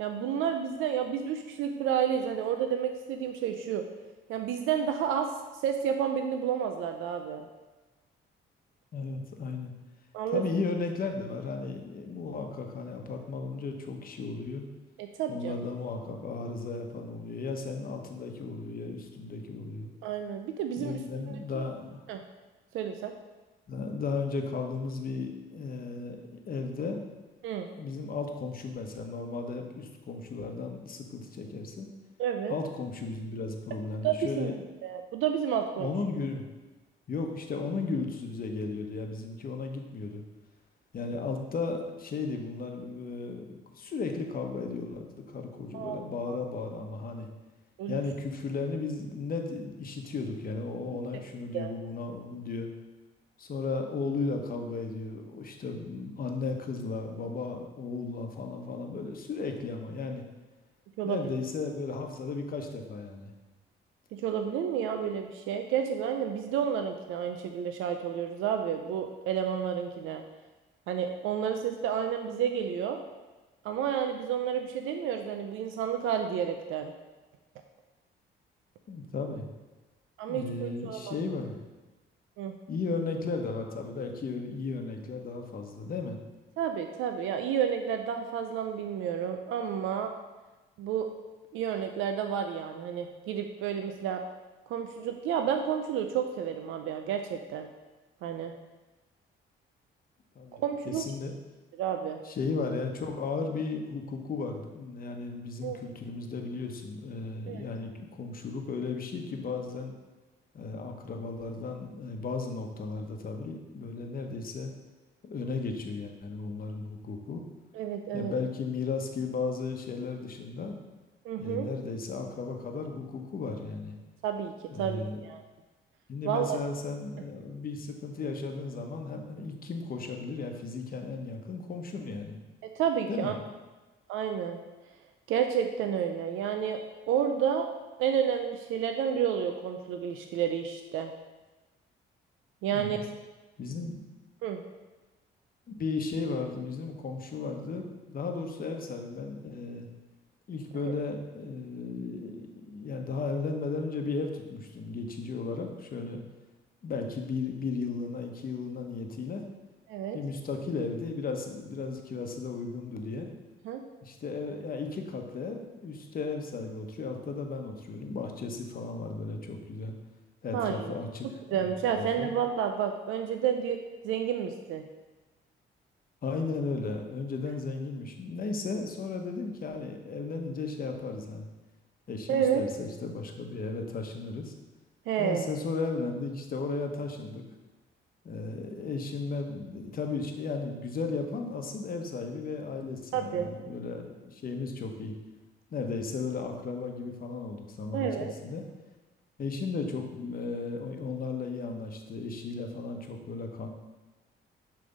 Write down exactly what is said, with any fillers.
Yani bunlar bizden, ya biz üç kişilik bir aileyiz. Hani orada demek istediğim şey şu. Yani bizden daha az ses yapan birini bulamazlardı abi. Evet, aynen. Tabii iyi Anladın? örnekler de var. Hani e, muhakkak hani apartman olunca çok kişi oluyor. E tabii Onlarda canım. muhakkak arıza yapan oluyor. Ya senin altındaki oluyor ya üstündeki oluyor. Aynen. Bir de bizim Bizden üstümüzdeki... daha Heh, söyle sen. daha daha önce kaldığımız bir e, evde Hı. bizim alt komşu mesela normalde hep üst komşulardan sıkıntı çekersin. Evet. Alt komşu bizim biraz Bu problemli. da bizim Şöyle işte. Bu da bizim alt komşu. onun gürü yok işte onun gürültüsü bize geliyordu ya bizimki ona gitmiyordu. Yani altta şeydi bunlar e, sürekli kavga ediyorlardı karı koca böyle Allah. bağıra bağıra ama hani yani Ölürsün. küfürlerini biz net işitiyorduk yani o o ona şunu diyor bu Yani. buna diyor. Sonra oğluyla kavga ediyor. İşte anne kızla, baba oğulla falan falan böyle sürekli ama yani Hiç olabilir. neredeyse böyle haftada birkaç defa yani. Hiç olabilir mi ya böyle bir şey? Gerçekten aynen biz de onlarınkine aynı şekilde şahit oluyoruz abi. Bu elemanlarınkine. Hani onların sesi de aynen bize geliyor. Ama yani biz onlara bir şey demiyoruz. Hani bu insanlık hali diyerekten. Tabii. Ama hiç böyle bir şey Ee, olamaz. şey var. Hı. İyi örnekler de var tabii. Belki iyi örnekler daha fazla değil mi? Tabii tabii. Ya iyi örnekler daha fazla mı bilmiyorum ama bu iyi örnekler de var yani. Hani girip böyle mesela komşuluk ya ben komşuluğu çok severim abi ya gerçekten. Hani Tabii. komşuluk Kesinlikle iyidir abi. şeyi var yani çok ağır bir hukuku var. Yani bizim Evet. kültürümüzde biliyorsun e, Evet. yani komşuluk öyle bir şey ki bazen e, akrabalardan e, bazı noktalarda tabii böyle neredeyse öne geçiyor yani onların hukuku. Evet, Ya evet. belki miras gibi bazı şeyler dışında Hı e, hı. neredeyse akraba kadar hukuku var yani. Tabii ki, E, tabii ki yani. Şimdi Vallahi mesela sen e, bir sıkıntı yaşadığın zaman hemen ilk kim koşabilir? Yani fiziken en yakın komşun yani. e, tabii Değil ki mi? a- aynen. Gerçekten öyle. Yani orada en önemli şeylerden biri oluyor komşuluk ilişkileri işte. Yani Evet. Bizim hı, bir şey vardı, bizim komşu vardı. Daha doğrusu ev sahibi ben e, ilk böyle e, yani daha evlenmeden önce bir ev tutmuştum geçici olarak. Şöyle belki bir, bir yıllığına, iki yıllığına niyetiyle. Bir evet. müstakil evdi. Biraz biraz kirası da uygundu diye. Hı, İşte ev, ya iki katlı ev. Üstte ev sahibi oturuyor. Altta da ben oturuyorum. Bahçesi falan var böyle çok güzel. Etrafı harika. açık Çok güzelmiş. Ha, sen de etrafı. vallahi bak önceden diyor, zengin misin? Aynen öyle. Önceden zenginmişim. Neyse sonra dedim ki hani evlenince şey yaparız hani. Eşim isterse Evet. işte başka bir eve taşınırız. Neyse He. sonra evlendik işte oraya taşındık. Ee, eşim ben tabii işte yani güzel yapan asıl ev sahibi ve ailesi yani Tabii. böyle şeyimiz çok iyi. Neredeyse böyle akraba gibi falan olduk zaman Evet. içerisinde. Eşim de çok e, onlarla iyi anlaştı. Eşiyle falan çok böyle kan.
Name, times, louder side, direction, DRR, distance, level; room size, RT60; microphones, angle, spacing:
voice 1, 0.0-3.8 4.3-7.4 10.1-10.4 15.0-15.6 20.0-21.0 21.3-21.6 22.1-22.2 22.7-23.1 27.4-27.7 32.2-32.5 34.0-34.5 34.8-35.9 45.7-46.4 47.8-48.0 51.5-51.7 61.0-61.2 64.1-70.2 70.9-73.0 73.6-76.9 80.2-81.1 82.4-82.5 86.6-90.1 90.8-91.1 91.5-94.2 94.7-97.7 98.2-98.5 100.6-101.1 101.8-102.2 105.6-105.8 107.5-107.6 117.7-118.3 121.2-121.7 124.2-125.4 126.2-126.6 132.6-133.4 134.1-134.6 135.3-137.7 138.0-141.1 142.6-143.0 144.4-144.6 150.8-151.0 159.9-160.2 163.6-163.8 170.5-170.9 171.5-173.8 174.0-174.8 182.3-182.7 185.1-185.5 193.1-193.5 197.9-198.3, right 8 dB, 90° right, 6 dB, 0.5 m, -30 dB
voice 2, 8.9-9.7 10.3-14.6 15.3-19.9 20.8-22.0 23.7-26.2 26.5-27.0 27.7-31.9 32.5-34.5 35.8-36.4 37.1-40.2 40.9-47.3 47.9-52.7 53.4-60.2 61.0-63.3 78.9-79.5 80.3-81.6 82.7-86.2 100.4-101.3 102.2-109.9 110.5-114.7 115.2-117.4 118.1-120.8 121.4-124.0 124.7-125.2 126.1-132.4 133.1-133.3 142.7-143.0 143.6-144.0 145.7-149.9 150.5-156.2 156.8-159.4 160.1-163.3 164.0-169.9 170.4-171.7 172.0-172.3 176.2-181.5 182.1-184.5 185.2-187.4 188.2-195.1 195.7-198.6 199.4-203.7, left 4 dB, 45° left, 4 dB, 0.9 m, -35 dB
6.7 x 3.4 x 5.3 m, 1.2 s
cardioid pair, 90°, 20 cm